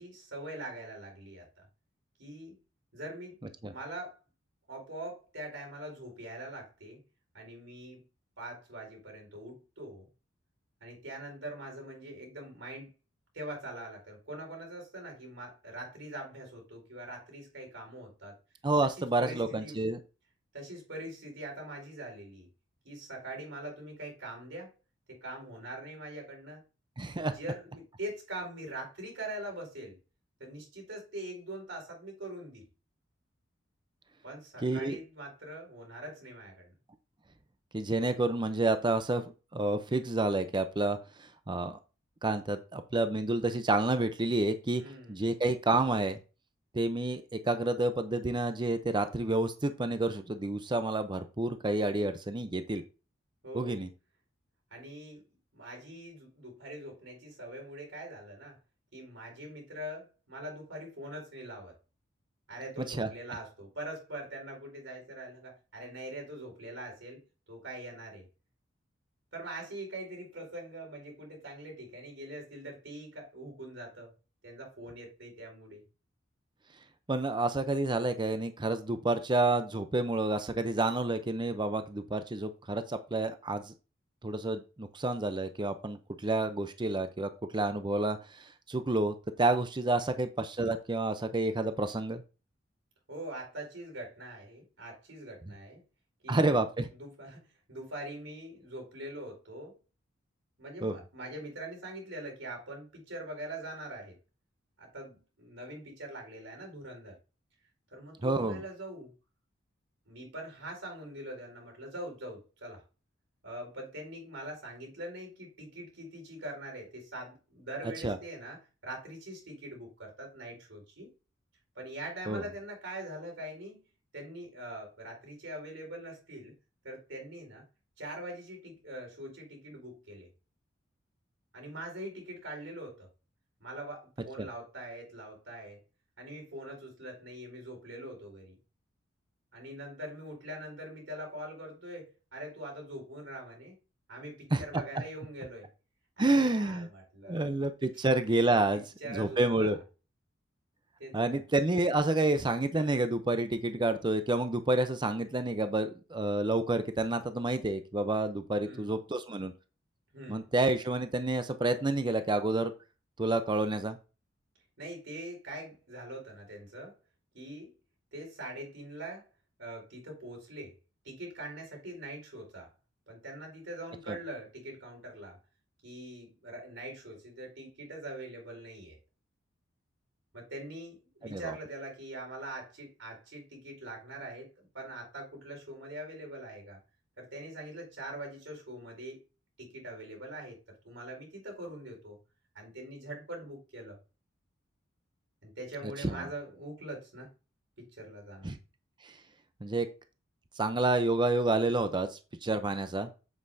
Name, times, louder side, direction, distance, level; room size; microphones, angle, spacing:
voice 1, 0.0-1.6 2.2-2.6 2.9-3.4 3.7-4.2 4.7-7.0 7.3-8.0 8.4-10.1 10.8-12.9 13.3-18.4 18.8-19.9 20.5-22.5 22.8-24.7 25.1-26.6 27.1-30.0 30.4-32.7 34.2-36.7 44.8-45.2 53.4-53.8 54.7-55.2 55.5-58.6 58.9-61.7 62.5-67.2 67.5-68.3 69.3-74.1 74.4-75.8 90.0-90.2 93.1-95.8 96.2-96.6 97.0-99.8 100.6-104.2 104.8-107.2 107.9-109.1 110.1-112.8 113.4-121.1 121.7-123.8 124.1-126.5 126.8-127.6 128.0-130.3 131.5-133.1 133.6-135.8 136.2-138.6 139.5-143.8 144.1-145.7 146.2-147.5 148.7-149.8 151.0-151.4 158.6-158.9 160.1-160.5 164.8-167.0 167.3-167.7 168.1-169.2 169.6-170.7 171.0-172.7 173.1-175.4 175.8-179.0 180.3-186.8 187.2-189.2 189.6-192.2 192.5-194.0 195.4-197.3 197.8-198.5, right 1 dB, 85° right, 4.5 m, -43 dB
voice 2, 18.6-20.0 27.0-27.3 34.6-35.0 37.7-39.2 39.5-41.8 42.2-44.8 45.1-46.2 46.7-52.8 53.5-53.9 62.8-63.1 77.1-83.7 84.2-92.2 96.3-96.9 100.8-101.0 108.2-108.6 118.0-118.2 122.3-122.4 134.4-134.5 144.5-144.6 146.2-146.9 147.2-148.8 149.1-149.8 151.1-159.5 160.3-162.7 163.2-164.0 174.1-174.2 181.2-181.4 196.0-196.3 198.4-198.6 199.0-199.1 199.6-199.9 200.6-203.1, right 2 dB, 25° right, 0.6 m, -29 dB
8.0 x 7.6 x 2.7 m
head